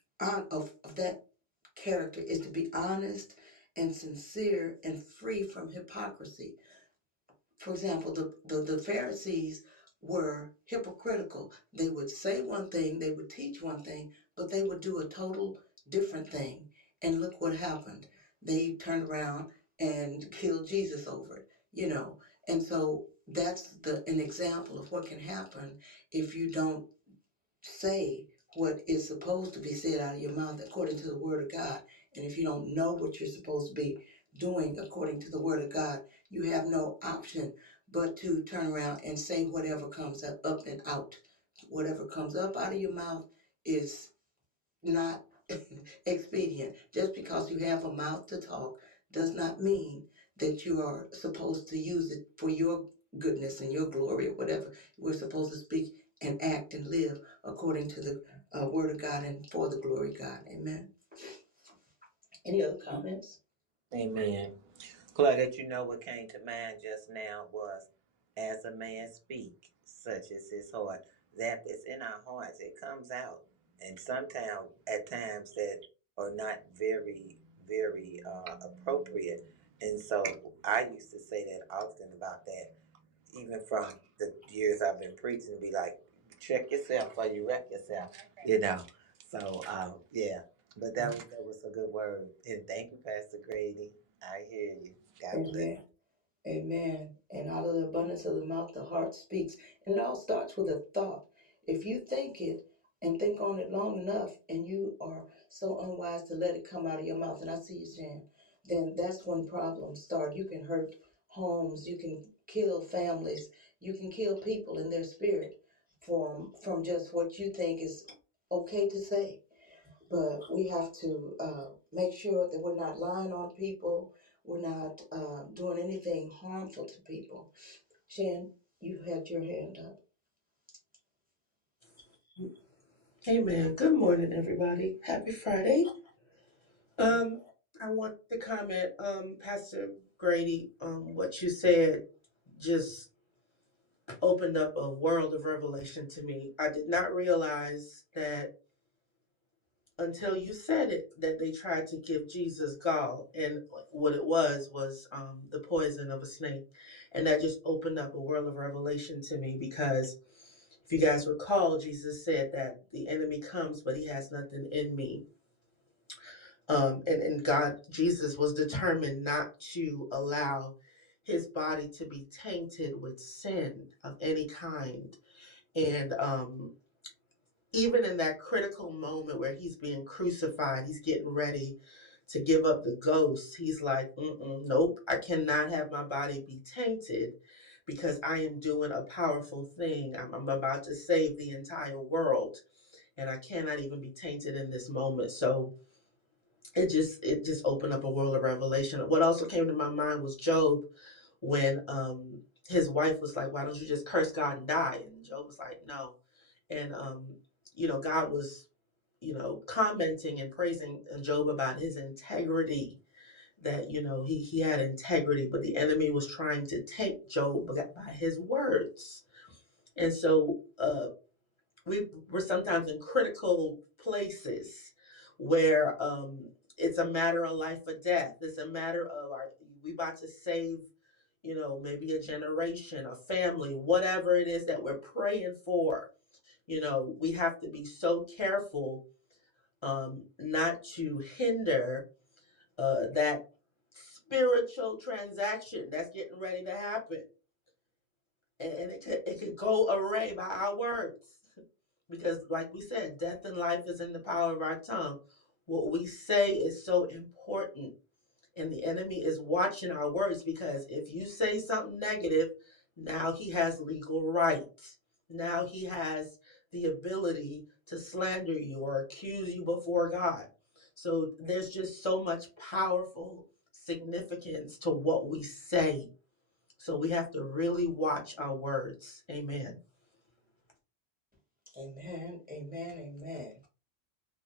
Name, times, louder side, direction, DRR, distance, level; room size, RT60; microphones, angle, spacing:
voice 1, 0.2-1.2 1.8-6.8 7.6-15.5 15.9-16.6 17.0-21.4 21.7-23.0 23.3-26.8 27.6-28.2 28.5-41.2 41.6-43.2 43.6-44.1 44.8-45.2 45.5-52.8 53.1-55.9 56.2-61.7 62.4-63.4 91.0-91.1 95.3-95.8 96.4-101.2 101.7-102.6 103.0-108.2 108.6-110.9 111.3-112.2 112.5-113.5 113.8-115.5 116.0-117.9 118.5-119.3 119.7-119.8 120.1-127.8 128.1-128.5 128.8-129.9 281.7-283.7, left 2 dB, 10° right, -2 dB, 0.6 m, -34 dB
voice 2, 63.9-67.8 68.4-69.5 70.0-71.0 71.3-73.4 73.8-75.8 76.2-79.4 79.8-80.3 80.6-82.6 83.3-83.9 84.2-85.9 86.4-88.9 89.3-90.4 90.8-93.9 94.2-95.7, right 6 dB, 60° right, 6 dB, 0.3 m, -35 dB
voice 3, 133.2-135.9 137.0-137.3 137.8-138.1 138.4-139.9 140.2-142.0 142.5-143.0 144.1-148.5 150.0-160.1 160.5-160.6 160.9-165.2 166.2-170.7 171.3-175.1 175.3-176.7 177.7-192.5 192.9-195.7 196.7-202.4 202.7-206.1 206.7-207.3 207.7-208.6 209.2-212.9 213.2-219.5 220.0-221.1 221.9-226.5 226.8-230.8 231.4-236.0 236.7-239.0 239.8-242.0 242.8-243.4 244.0-247.2 248.6-251.1 252.1-255.2 255.7-257.9 258.6-262.5 263.0-264.9 265.3-267.6 267.9-270.5 271.0-273.4 273.9-276.1 276.8-279.8, left 2 dB, 30° left, 0 dB, 0.6 m, -31 dB
2.3 x 2.1 x 2.9 m, 0.32 s
omnidirectional pair, 1.2 m